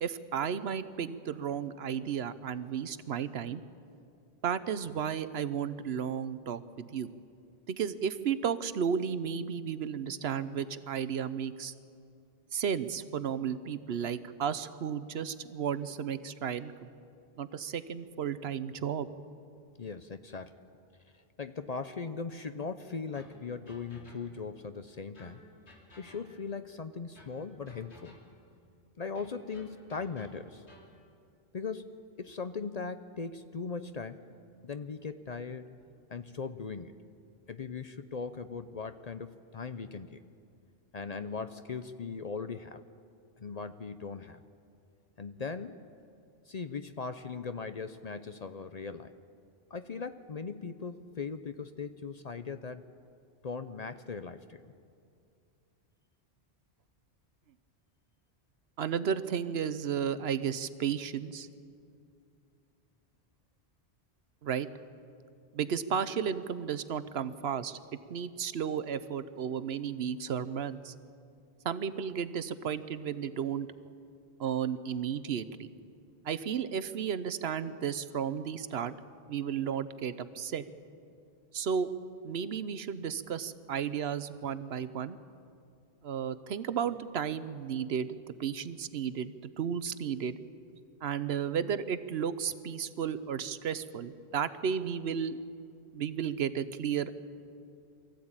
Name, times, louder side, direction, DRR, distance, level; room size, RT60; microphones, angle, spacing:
voice 1, 0.0-3.6 4.4-7.1 7.7-11.7 12.5-16.7 17.4-19.1 58.8-61.5 64.4-64.7 65.5-67.8 68.1-70.9 71.6-73.7 74.4-75.7 76.2-78.9 79.3-80.6 81.5-81.9 82.2-85.2 86.0-90.4 91.0-95.4 95.9-97.1, right 7 dB, 70° right, 14 dB, 1.0 m, -33 dB
voice 2, 19.8-20.6 21.4-25.4 26.0-28.1 29.0-30.7 31.5-34.2 34.6-35.7 36.1-36.9 37.5-40.2 40.9-42.8 43.4-44.4 45.2-45.8 46.5-49.1 49.7-52.9 53.4-54.7, left 5 dB, 45° left, 10 dB, 0.6 m, -39 dB
sound 1, 23.1-24.6 25.1-26.6 27.1-28.5 29.1-31.0, left 1 dB, 80° left, 2.8 m, -56 dB
23.5 x 14.5 x 8.8 m, 2.4 s
omnidirectional pair, 1.1 m